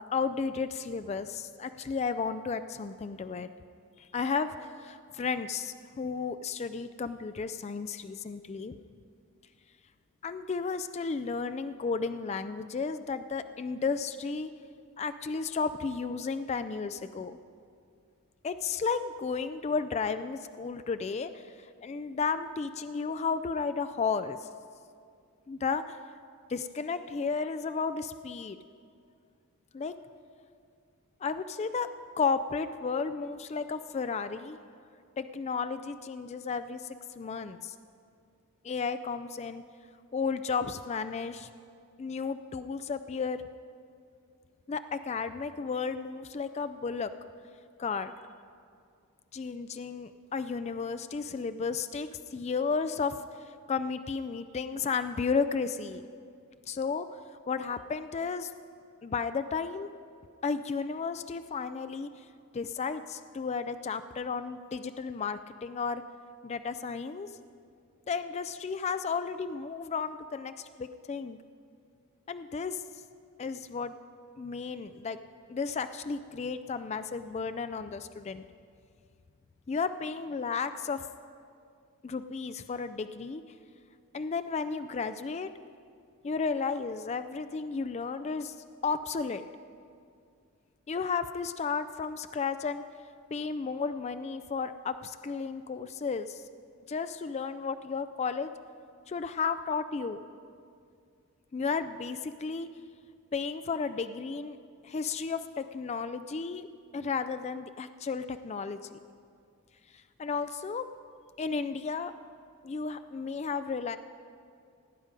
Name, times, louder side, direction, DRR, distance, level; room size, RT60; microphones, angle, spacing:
voice 1, 0.1-3.5 4.0-8.8 10.2-14.5 15.0-17.4 18.4-21.3 21.8-24.5 25.5-26.0 26.5-28.6 29.7-29.9 31.2-31.9 32.2-34.6 35.2-36.8 37.2-37.7 38.6-39.6 40.1-41.5 42.0-43.4 44.7-47.1 47.8-48.1 49.3-53.2 53.7-56.0 56.7-57.2 57.5-58.5 59.0-59.9 60.4-62.2 62.5-66.0 66.4-67.3 68.1-71.4 72.3-72.8 73.4-74.0 74.4-75.2 75.5-78.4 79.7-81.0 82.0-83.4 84.1-85.5 86.2-88.5 88.8-89.4 90.9-92.8 93.3-96.4 96.9-98.5 99.1-100.3 101.5-102.7 103.3-104.6 104.8-106.7 106.9-109.0 110.2-110.8 111.4-112.1 112.6-114.0, left 5 dB, 30° left, 11 dB, 0.3 m, -33 dB
17.5 x 8.8 x 5.1 m, 2.3 s
head